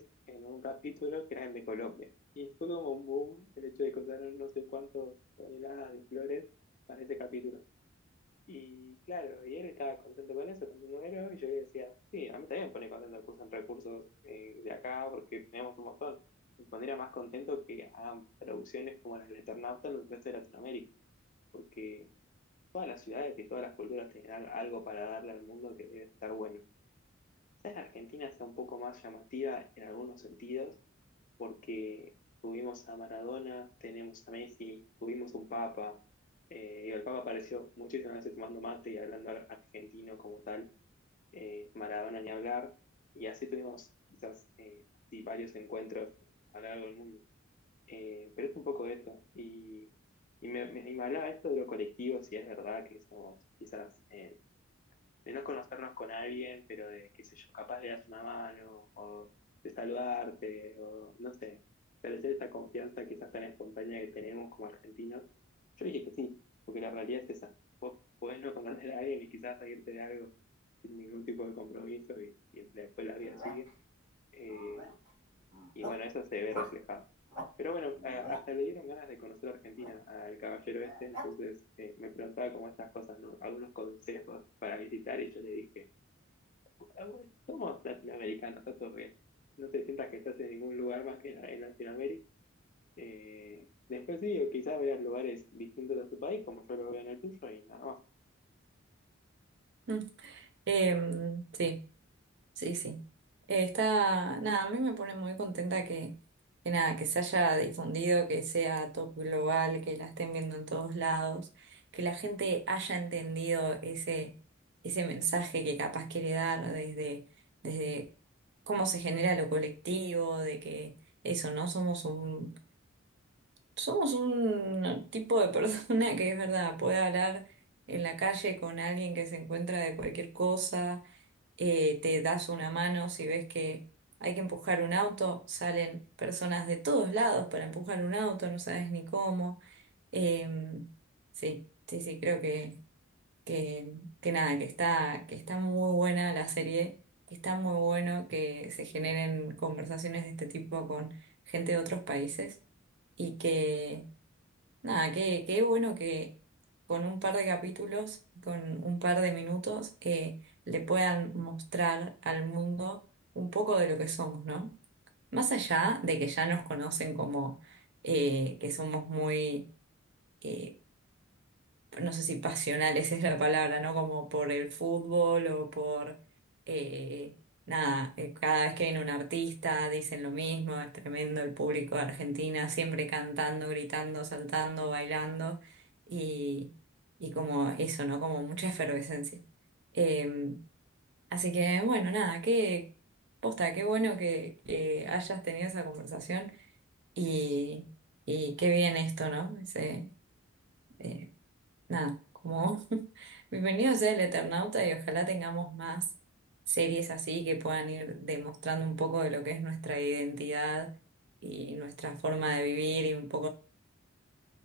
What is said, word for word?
en un capítulo que eran de Colombia. Y fue como un boom el hecho de contar no sé cuántas toneladas de flores para ese capítulo. Y claro, y él estaba contento con eso, con su número, y yo le decía, sí, a mí también me pone contento que usen recursos eh, de acá, porque tenemos un montón. Me pondría más contento que hagan producciones como las del Eternauta en el resto de Latinoamérica, porque todas las ciudades y todas las culturas tienen algo para darle al mundo que debe estar bueno. Quizás la Argentina está un poco más llamativa en algunos sentidos, porque tuvimos a Maradona, tenemos a Messi, tuvimos un Papa, eh, y el Papa apareció muchísimas veces tomando mate y hablando argentino como tal, eh, Maradona ni hablar, y así tuvimos quizás eh, sí, varios encuentros a lo largo del mundo. Eh, pero es un poco eso, y, y me, me, me hablaba esto de lo colectivo, si es verdad que somos quizás... Eh, de no conocernos con alguien, pero de, qué sé yo, capaz le das una mano, o de saludarte, o no sé, parecer esa confianza quizás tan espontánea que tenemos como argentinos. Yo dije que sí, porque la realidad es esa. Vos podés no conocer a alguien y quizás reírte de algo sin ningún tipo de compromiso y, y después la vida sigue. Eh, y bueno, eso se ve reflejado. Pero bueno, hasta le dieron ganas de conocer a Argentina al caballero este, entonces eh, me preguntaba como estas cosas, ¿no? Algunos consejos para visitar, y yo le dije, somos latinoamericanos, está todo bien, no te sientas que estás en ningún lugar más que en Latinoamérica. Eh, después sí, o quizás veas lugares distintos a tu país, como yo lo veo en el tuyo, y nada más. Mm. Eh, sí, sí, sí. Eh, está, nada, a mí me pone muy contenta que que nada, que se haya difundido, que sea top global, que la estén viendo en todos lados, que la gente haya entendido ese, ese mensaje que capaz quiere dar desde, desde cómo se genera lo colectivo, de que eso, ¿no? Somos un, somos un tipo de persona que es verdad, puede hablar en la calle con alguien que se encuentra de cualquier cosa, eh, te das una mano si ves que hay que empujar un auto, salen personas de todos lados para empujar un auto, no sabes ni cómo. Eh, sí, sí, sí, creo que, que, que nada, que está, que está muy buena la serie, que está muy bueno que se generen conversaciones de este tipo con gente de otros países y que, nada, que, que es bueno que con un par de capítulos, con un par de minutos, eh, le puedan mostrar al mundo un poco de lo que somos, ¿no? Más allá de que ya nos conocen como eh, que somos muy, eh, no sé si pasionales es la palabra, ¿no? Como por el fútbol o por, eh, nada, eh, cada vez que viene un artista dicen lo mismo, es tremendo el público de Argentina, siempre cantando, gritando, saltando, bailando y, y como eso, ¿no? Como mucha efervescencia. Eh, así que, bueno, nada, que... Posta, qué bueno que, que hayas tenido esa conversación y, y qué bien esto, ¿no? Ese, eh, nada, como bienvenido sea el Eternauta y ojalá tengamos más series así que puedan ir demostrando un poco de lo que es nuestra identidad y nuestra forma de vivir y un poco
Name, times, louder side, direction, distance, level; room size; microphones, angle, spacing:
voice 1, 0.0-2.1 2.4-6.5 6.9-7.6 8.5-16.2 16.6-20.8 21.5-22.1 22.7-26.6 27.6-30.8 31.4-32.1 32.4-36.0 36.5-40.7 41.3-42.7 43.1-43.9 44.2-44.8 45.1-46.1 46.5-47.2 47.9-49.9 50.4-54.3 55.3-59.3 59.6-61.6 62.0-65.2 65.8-66.4 66.7-67.5 67.8-67.9 68.2-70.3 70.8-73.7 74.3-75.0 75.8-77.0 77.6-85.8 86.9-89.1 89.6-92.2 93.0-98.0, left 3 dB, 40° left, 0.4 m, -41 dB
sound 1, 73.1-73.7 74.4-75.1 75.5-76.1 76.5-76.8 77.3-77.5 77.9-78.5 79.8-79.9 80.8-81.3, equal, 25° right, 1.6 m, -44 dB
voice 2, 99.9-101.8 102.6-103.0 103.5-106.1 106.6-111.5 111.9-114.3 114.8-117.2 117.6-118.0 118.7-120.9 121.2-122.5 123.8-127.4 127.9-131.0 131.6-133.8 134.2-139.5 140.1-140.9 141.4-141.6 141.9-142.8 143.5-146.9 147.3-151.1 151.5-152.6 153.2-154.1 154.8-156.3 156.9-158.2 158.4-160.4 160.7-163.0 163.4-164.7 165.3-167.5 168.0-169.6 170.4-170.7 171.9-176.2 176.7-177.3 177.7-185.6 186.1-186.7 187.2-189.4 189.9-190.6 191.3-192.9 193.4-196.5 197.2-197.9 198.3-200.1 201.0-201.3 201.9-202.2 202.4-206.0 206.7-210.9 211.4-213.5, right 3 dB, 60° right, 0.5 m, -32 dB
4.1 x 2.0 x 2.7 m
head